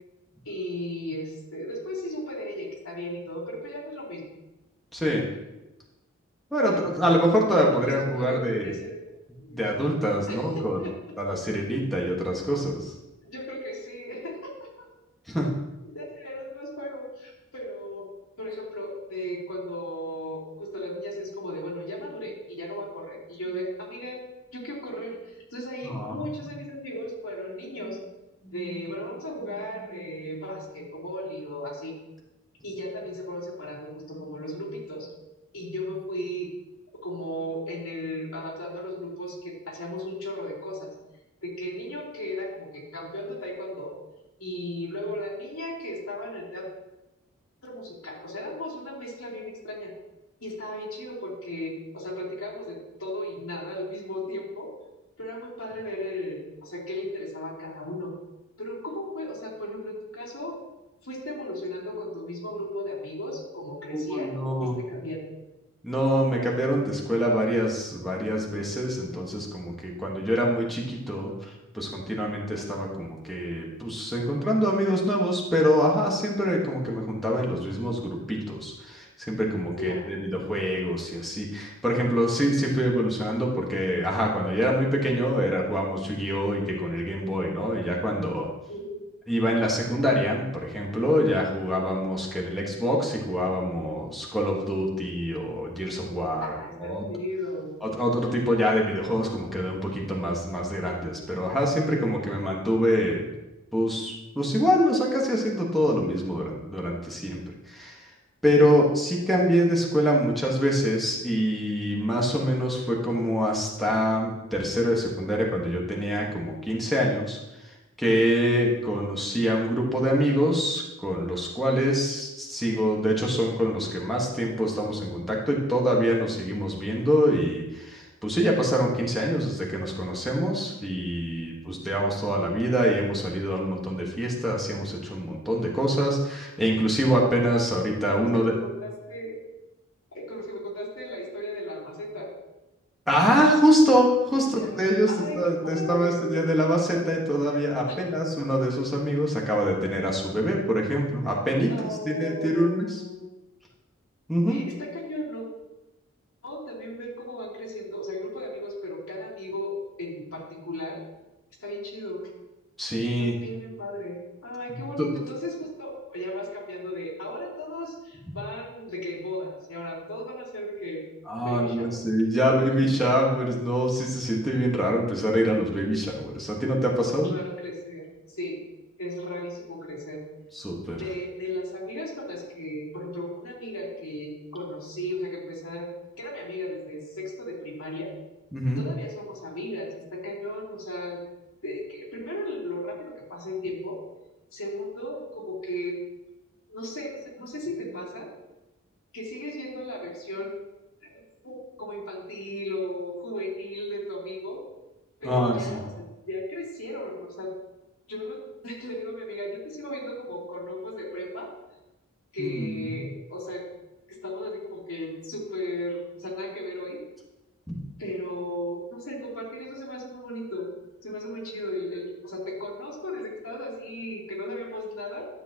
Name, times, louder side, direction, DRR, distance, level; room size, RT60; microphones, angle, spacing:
voice 1, 0.4-4.2 6.6-6.8 7.7-9.0 9.4-9.6 10.3-11.0 13.2-14.9 15.8-18.1 18.4-24.2 24.5-28.0 28.4-31.9 32.6-35.1 35.5-36.5 37.0-40.9 41.4-43.9 44.4-46.7 47.6-49.9 50.4-54.7 55.2-58.1 58.6-60.6 61.0-65.2 79.8-80.1 88.7-89.0 96.4-97.7 138.1-139.4 140.1-142.3 144.5-144.8 145.1-146.4 147.9-148.0 151.7-153.3 154.5-155.4 156.4-161.0 161.6-162.3 163.2-171.0 171.4-172.0 172.5-172.8 177.1-178.6 179.0-180.2 181.0-185.9 186.2-188.1 188.7-191.2 191.6-194.0 194.5-196.0 196.7-198.3 199.1-200.5 201.0-201.1 201.4-204.6 205.2-207.5 208.1-211.5 212.3-213.6 214.1-217.0 218.0-220.7 221.0-225.3, left 1 dB, 80° left, -4 dB, 3.0 m, -35 dB
voice 2, 4.9-5.2 6.5-8.7 9.5-10.8 11.2-12.9 15.3-15.5 25.8-26.1 63.9-64.8 65.8-88.5 89.3-96.5 96.8-97.0 97.8-103.3 103.7-107.4 107.7-108.0 108.4-117.4 118.0-138.5 143.1-144.5 144.8-152.9 154.3-154.6 162.8-163.3 165.0-165.1 171.3-177.3 180.5-181.0 188.5-188.8 205.2-205.8 212.4-213.0, equal, ahead, -4 dB, 1.3 m, -25 dB
12.0 x 8.4 x 2.9 m, 0.99 s
head